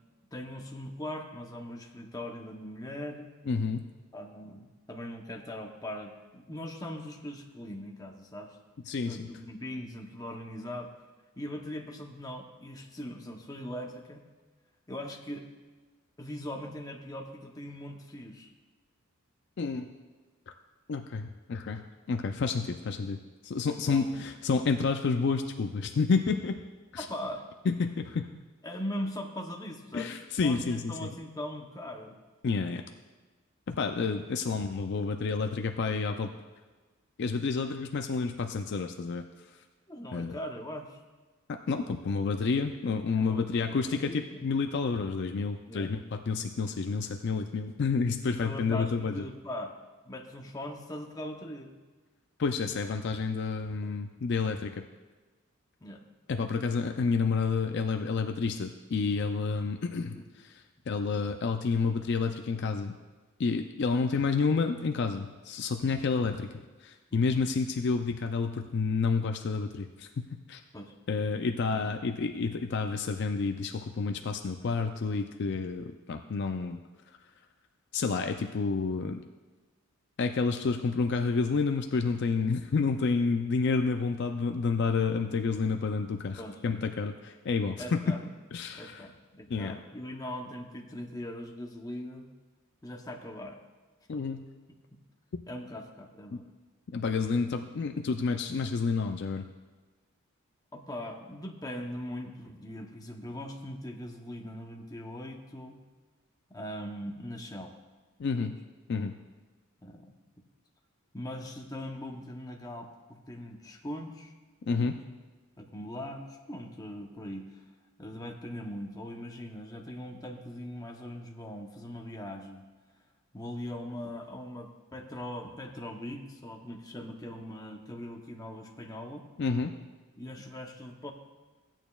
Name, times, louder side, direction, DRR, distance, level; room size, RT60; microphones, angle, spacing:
voice 1, 0.3-3.3 4.1-8.6 9.1-10.9 11.4-14.2 14.9-15.5 16.2-18.5 23.7-24.3 27.0-27.5 28.6-32.2 39.9-41.0 43.2-44.4 45.7-46.0 48.4-49.7 50.0-51.8 55.8-56.0 59.9-60.3 67.1-67.4 70.7-70.9 71.7-71.9 86.4-86.6 87.8-88.3 88.7-92.3 92.8-93.6 95.5-96.5 100.7-105.8 106.5-107.7 108.3-108.5 109.8-110.1 111.1-114.3 114.8-115.0 115.6-117.7 118.0-122.7 123.3-129.3 130.2-131.1, left 1 dB, 15° left, 2 dB, 0.8 m, -40 dB
voice 2, 3.5-3.8 8.9-9.2 19.6-19.9 20.9-26.6 26.9-27.1 27.7-28.3 29.9-31.1 32.4-32.8 33.7-36.3 37.2-39.2 40.1-40.4 41.5-49.2 52.4-54.8 56.3-60.6 60.9-62.9 63.4-66.5 66.8-70.6 71.1-76.8 77.9-79.2 80.2-88.0 88.5-89.0 89.5-89.8 94.1-94.4 95.3-95.4 96.3-96.4 96.9-99.5 108.2-108.5 108.9-109.2 114.7-115.0 129.4-129.7, left 4 dB, 50° left, 5 dB, 0.4 m, -29 dB
15.0 x 9.0 x 2.3 m, 1.3 s
head